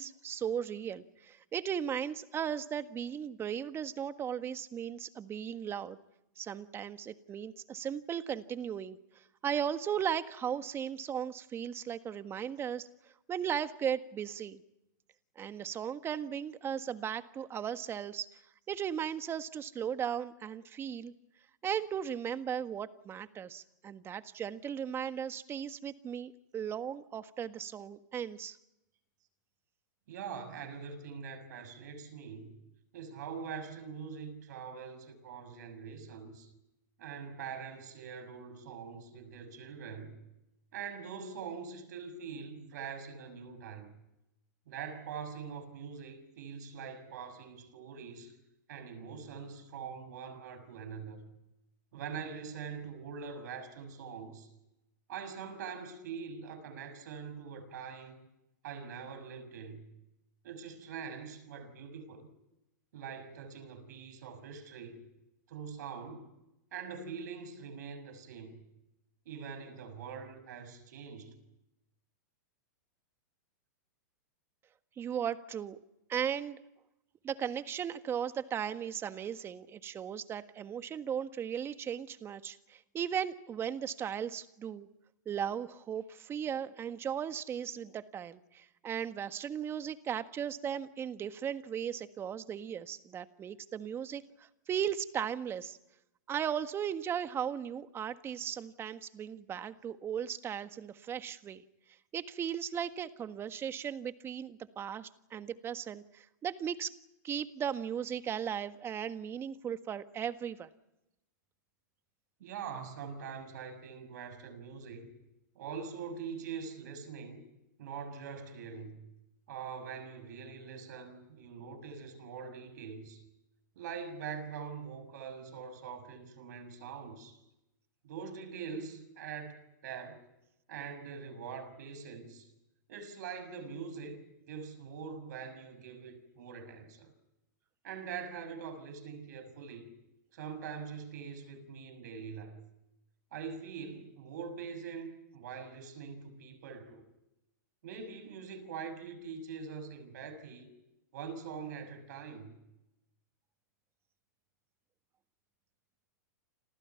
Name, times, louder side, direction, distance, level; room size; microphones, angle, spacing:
voice 1, 0.0-6.0 6.4-14.6 15.3-18.4 18.7-21.1 21.6-28.6 75.0-75.8 76.1-76.6 77.2-84.9 85.2-95.8 96.3-101.6 102.1-107.0 107.2-110.7, right 8 dB, 25° right, 1.6 m, -37 dB
voice 2, 30.1-32.5 32.9-36.5 37.0-40.1 40.7-43.9 44.7-48.3 48.7-51.3 51.9-54.5 55.1-58.2 58.6-59.8 60.4-62.3 62.9-65.0 65.5-66.3 66.7-68.6 69.2-71.3 112.4-115.1 115.5-117.4 117.8-119.0 119.5-123.2 123.8-127.4 128.0-130.2 130.7-132.5 132.9-134.2 134.5-137.1 137.8-139.9 140.3-142.6 143.3-147.0 147.8-150.7 151.1-152.6, right 6 dB, 70° right, 6.1 m, -43 dB
30.0 x 26.5 x 5.9 m
hypercardioid pair, 120°, 10 cm